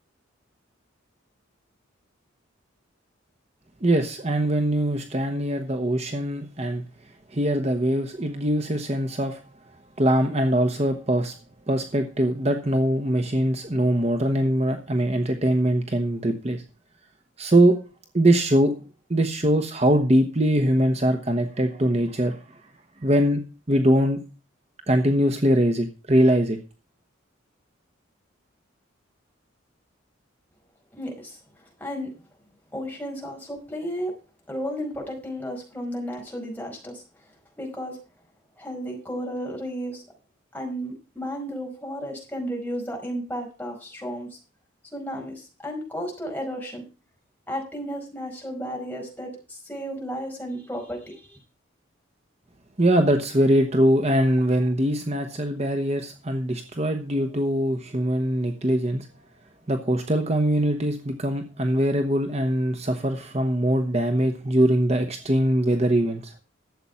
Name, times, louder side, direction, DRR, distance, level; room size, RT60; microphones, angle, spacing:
voice 1, 3.8-6.8 7.3-9.4 10.0-11.3 11.7-16.6 17.4-17.8 18.1-18.7 19.1-22.4 23.0-23.4 23.7-24.2 24.9-26.6 52.8-59.1 59.7-66.3, right 1 dB, 30° right, 5 dB, 1.1 m, -22 dB
voice 2, 30.9-32.1 32.7-34.1 34.5-37.0 37.6-38.0 38.6-40.0 40.5-44.4 44.9-46.8 47.5-51.4, equal, 10° left, 0 dB, 4.9 m, -33 dB
13.0 x 8.0 x 5.7 m, 0.34 s
head